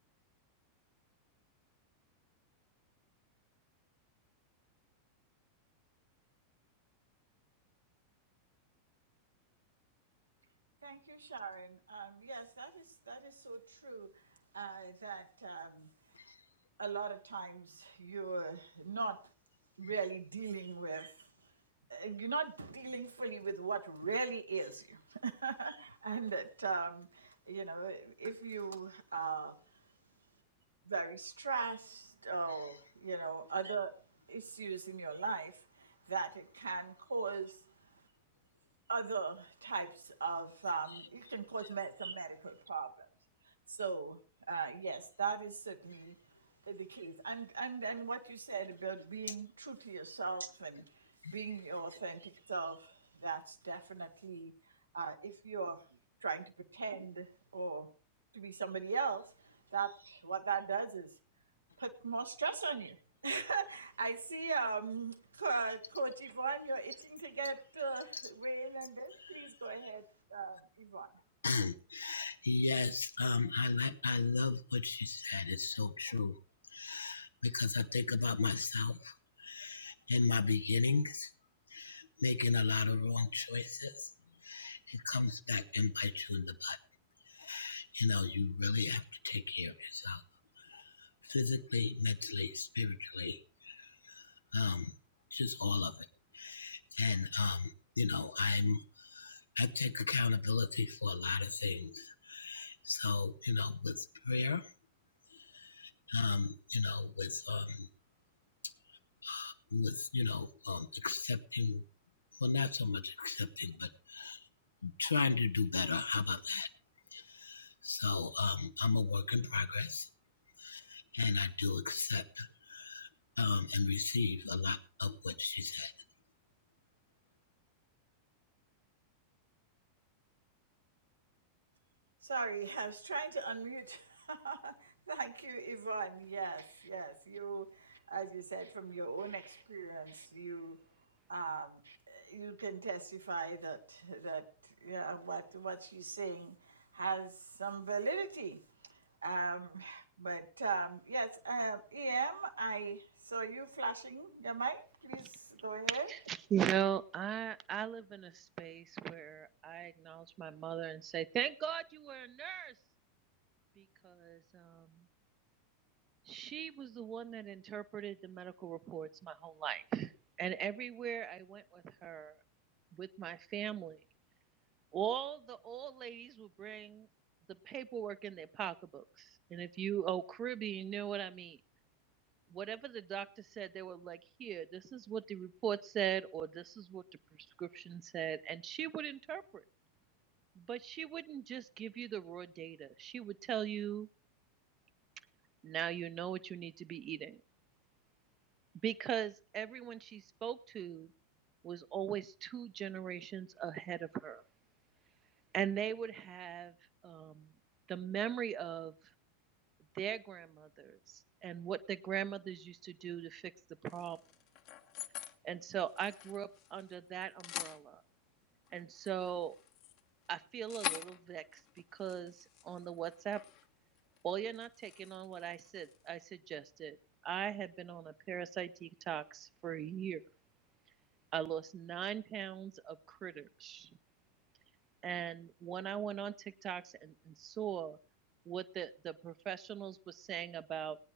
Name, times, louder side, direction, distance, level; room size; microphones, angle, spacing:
voice 1, 10.8-14.1 14.5-15.9 16.8-19.2 19.8-21.1 21.9-29.6 30.8-34.0 34.3-37.6 38.9-43.1 43.7-44.2 44.5-46.1 46.7-50.8 51.3-54.5 54.9-55.8 56.2-57.9 58.3-61.1 61.8-63.0 63.2-70.0 70.3-71.1 132.2-140.8 141.3-148.6 148.9-155.3 155.6-156.1, right 4 dB, 75° right, 1.4 m, -39 dB
voice 2, 69.2-69.5 71.4-76.4 76.7-81.3 81.7-84.1 84.4-86.8 87.3-90.2 90.6-94.9 95.3-96.1 96.3-104.7 105.3-107.9 108.6-108.7 109.2-111.8 112.3-114.5 114.8-116.7 117.1-120.1 120.6-123.1 123.4-125.9, left 4 dB, 75° left, 0.8 m, -34 dB
voice 3, 155.9-162.7 163.8-165.1 166.3-170.1 170.4-172.4 172.9-174.0 174.9-177.1 177.6-181.6 182.5-187.0 187.6-189.6 190.6-194.1 195.6-197.4 198.8-201.1 201.6-204.4 205.5-206.7 207.0-207.5 207.9-208.9 209.9-213.5 213.8-214.2 215.4-218.0 218.7-219.6 220.3-221.6 221.9-223.4 224.2-227.0 227.2-230.2 231.3-233.9 235.0-238.0 238.5-241.0, right 10 dB, 30° right, 0.8 m, -40 dB
sound 1, 213.9-215.4 215.7-216.9 217.2-217.8 218.7-223.7 224.0-224.2 224.5-226.1, left 12 dB, 40° left, 1.1 m, -46 dB
18.0 x 9.9 x 4.7 m
figure-of-eight pair, 90°, 0 cm